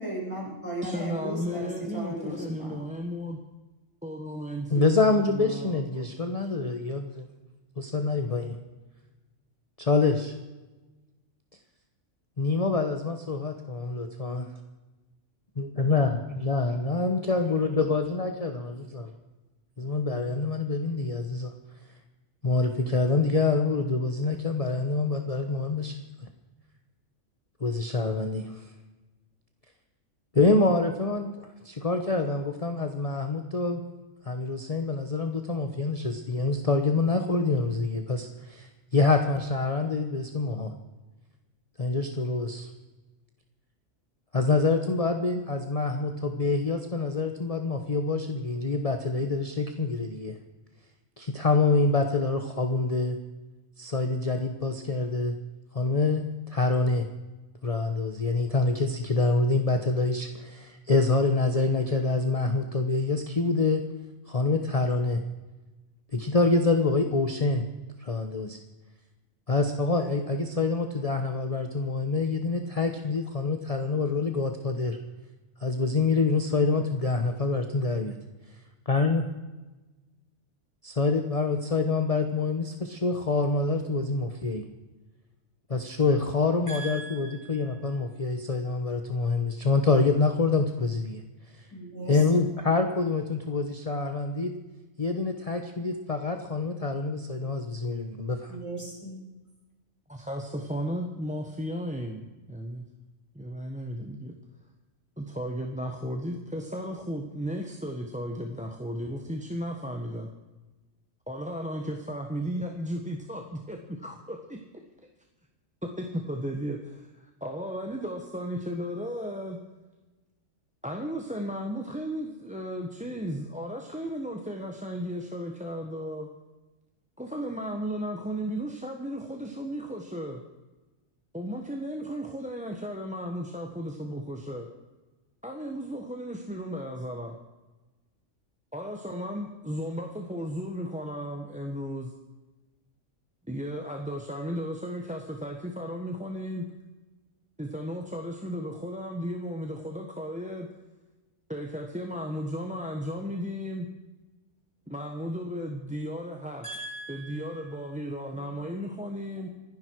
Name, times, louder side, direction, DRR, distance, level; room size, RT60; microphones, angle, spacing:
voice 1, 0.0-2.8 86.7-87.9 91.7-92.7 98.5-99.2 156.6-157.9 158.3-159.1 159.4-159.5, right 1 dB, 25° right, -4 dB, 6.5 m, -38 dB
voice 2, 0.8-3.4 4.0-5.0 5.3-6.4 100.1-102.8 103.3-104.3 105.2-110.3 111.3-114.6 115.8-119.6 120.8-126.3 127.2-130.4 131.3-134.7 135.4-137.3 138.7-142.1 143.5-146.7 147.6-150.7 151.5-153.9 154.9-156.7 157.1-159.5, equal, 5° right, 3 dB, 1.2 m, -35 dB
voice 3, 4.7-7.3 7.8-8.6 9.8-10.3 12.4-14.5 15.6-19.1 19.8-21.5 22.4-25.9 27.6-28.7 30.3-33.8 34.2-40.7 41.8-42.7 44.3-50.3 51.2-53.2 53.8-55.3 55.7-57.0 57.6-63.8 64.3-65.2 66.1-67.6 68.0-68.6 69.5-75.0 75.6-78.1 78.9-79.2 80.8-84.6 85.7-91.2 91.5-91.6 92.1-94.5 95.0-98.6, left 3 dB, 30° left, 5 dB, 1.1 m, -26 dB
25.5 x 11.0 x 4.7 m, 1.1 s
omnidirectional pair, 1.3 m